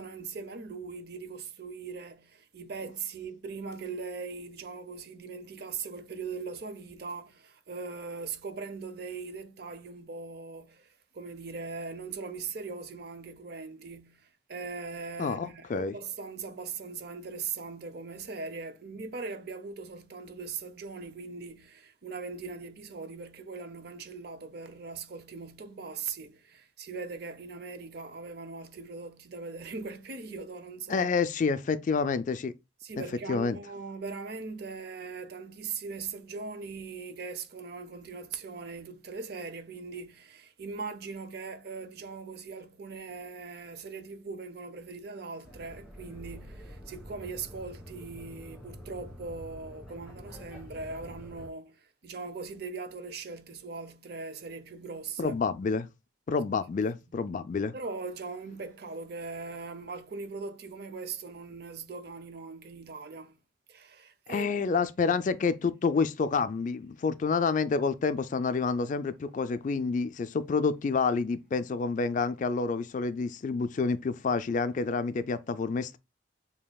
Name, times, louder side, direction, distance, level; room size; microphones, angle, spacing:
voice 1, 0.0-31.1 32.8-55.3 56.7-56.9 57.7-63.4 63.7-64.9, right 4 dB, 55° right, 0.6 m, -40 dB
voice 2, 15.2-15.9 30.9-32.5 33.3-33.6 55.2-55.9 56.3-57.7 64.3-76.0, left 4 dB, 40° left, 0.3 m, -28 dB
sound 1, 45.4-51.5, equal, 10° right, 2.1 m, -47 dB
7.3 x 2.8 x 2.3 m
head